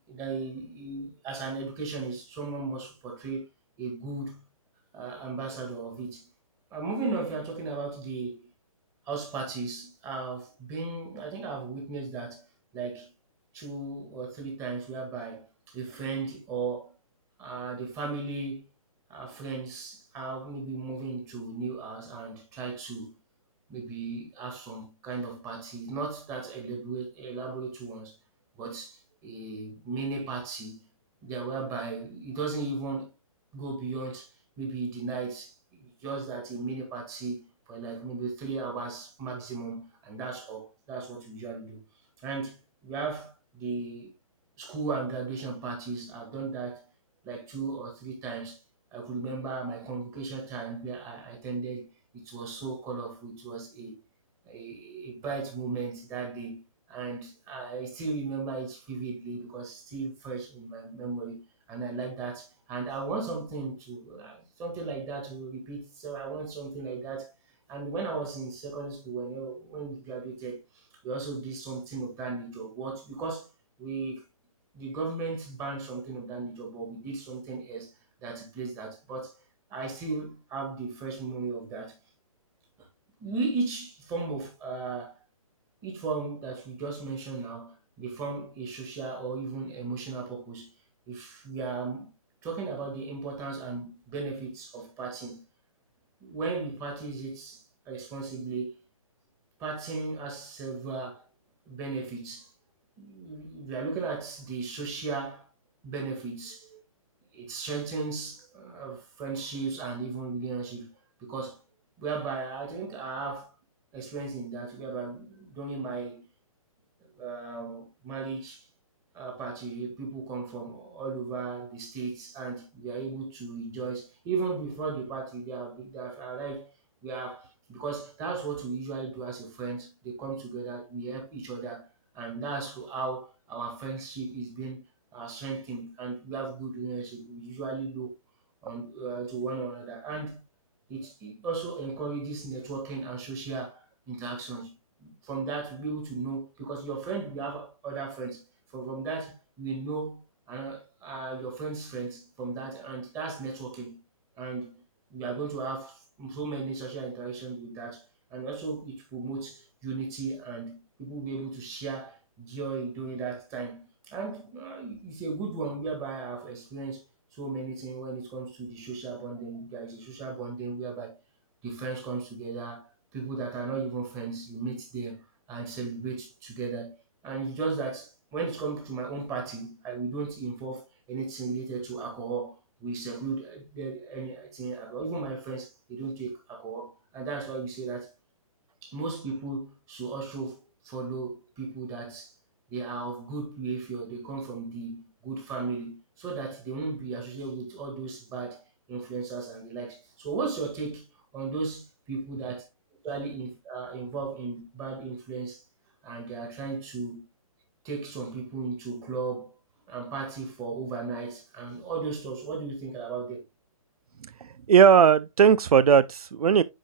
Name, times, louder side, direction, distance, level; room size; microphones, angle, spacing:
voice 1, 0.1-3.4 3.8-4.4 4.9-6.3 6.7-8.4 9.1-12.4 12.7-13.1 13.5-16.9 17.4-18.6 19.1-23.1 23.7-28.1 28.6-30.8 31.2-33.1 33.5-34.3 34.6-41.8 42.2-44.1 44.6-46.8 47.2-48.6 48.9-51.9 52.2-54.0 54.5-56.6 56.9-61.4 61.7-67.3 67.7-70.6 71.0-73.5 73.8-74.2 74.7-77.9 78.2-79.4 79.7-82.0 83.2-85.2 85.8-90.7 91.1-92.1 92.4-95.4 96.2-98.8 99.6-101.2 101.7-102.5 103.0-105.5 105.8-106.8 107.3-110.9 111.2-111.6 112.0-113.5 113.9-116.2 117.2-118.6 119.1-126.7 127.0-131.9 132.1-134.8 135.1-138.1 138.6-140.4 140.9-148.4 148.7-154.0 154.4-154.7 155.1-158.0 158.3-163.8 164.1-167.0 167.4-171.1 171.6-177.0 177.2-182.5 182.8-188.1 188.8-192.3 192.7-198.6 198.9-201.0 201.3-202.6 203.0-205.6 206.0-207.2 207.8-209.5 209.9-213.4, right 4 dB, 15° right, 2.1 m, -36 dB
voice 2, 214.4-216.6, right 7 dB, 90° right, 0.5 m, -18 dB
9.8 x 4.7 x 2.2 m
hypercardioid pair, 165°, 18 cm